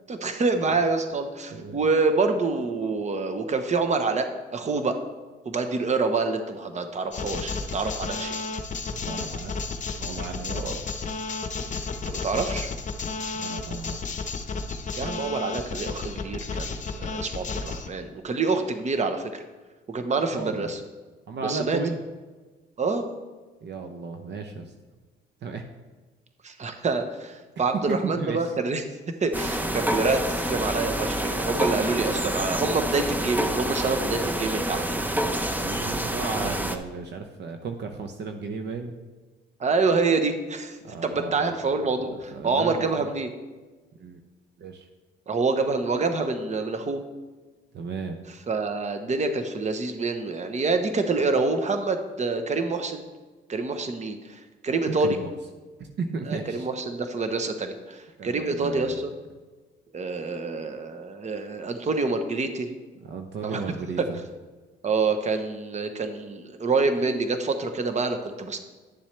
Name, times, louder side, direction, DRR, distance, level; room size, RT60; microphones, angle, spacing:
voice 1, 0.1-4.9 5.4-8.4 10.6-10.8 12.1-12.7 15.0-19.3 19.9-20.8 21.4-21.8 22.8-23.1 26.4-28.8 29.2-35.0 39.6-43.3 45.3-47.0 48.5-53.0 53.5-55.2 56.2-59.1 59.9-62.7 63.4-63.6 64.0-64.1 64.8-68.6, right 3 dB, 35° right, 7 dB, 1.0 m, -27 dB
sound 1, 7.1-17.9, left 4 dB, 40° left, 0.8 m, -32 dB
voice 2, 8.9-9.5 10.0-10.8 13.4-14.2 20.3-20.7 21.3-22.0 23.6-24.7 25.4-25.7 27.9-28.5 35.5-38.9 40.8-41.6 42.0-43.1 44.0-44.2 44.6-44.9 47.7-48.2 54.9-55.3 55.8-56.7 58.2-59.0 63.0-64.2, right 4 dB, 60° right, 5 dB, 0.8 m, -34 dB
sound 2, 29.3-36.8, right 1 dB, 10° right, 0.7 m, -27 dB
11.0 x 7.1 x 3.3 m, 1.3 s
cardioid pair, 90°, 20 cm